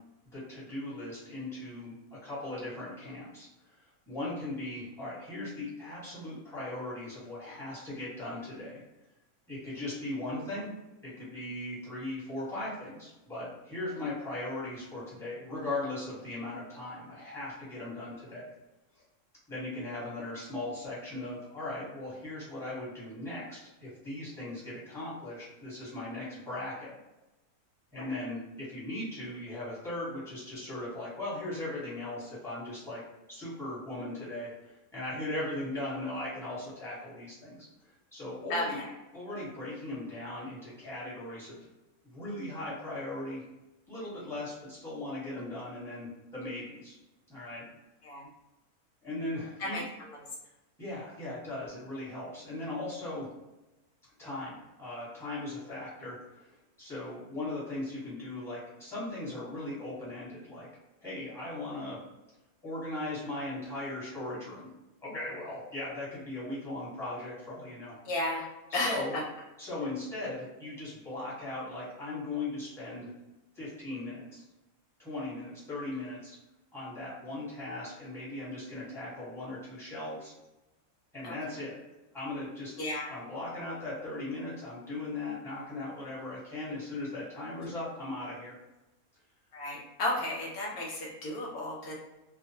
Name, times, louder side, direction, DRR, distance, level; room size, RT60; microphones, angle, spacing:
voice 1, 0.3-1.9 2.2-8.8 9.5-10.7 11.0-18.5 19.5-26.9 27.9-33.0 33.3-37.7 38.1-38.8 39.1-41.7 42.0-43.4 43.9-47.0 47.3-47.6 49.0-49.9 50.8-53.3 54.2-60.7 61.0-62.0 62.6-64.7 65.0-68.0 68.7-69.2 69.6-73.1 73.5-74.4 75.0-76.4 76.7-80.3 81.1-81.8 82.1-82.7 83.1-88.6, left 2 dB, ahead, -9 dB, 1.2 m, -38 dB
voice 2, 68.1-68.4 68.7-68.9 81.2-81.3 82.8-83.1 87.6-87.7 89.5-91.9, left 1 dB, 75° left, -3 dB, 1.2 m, -33 dB
2.4 x 2.4 x 2.8 m, 1.0 s
omnidirectional pair, 1.6 m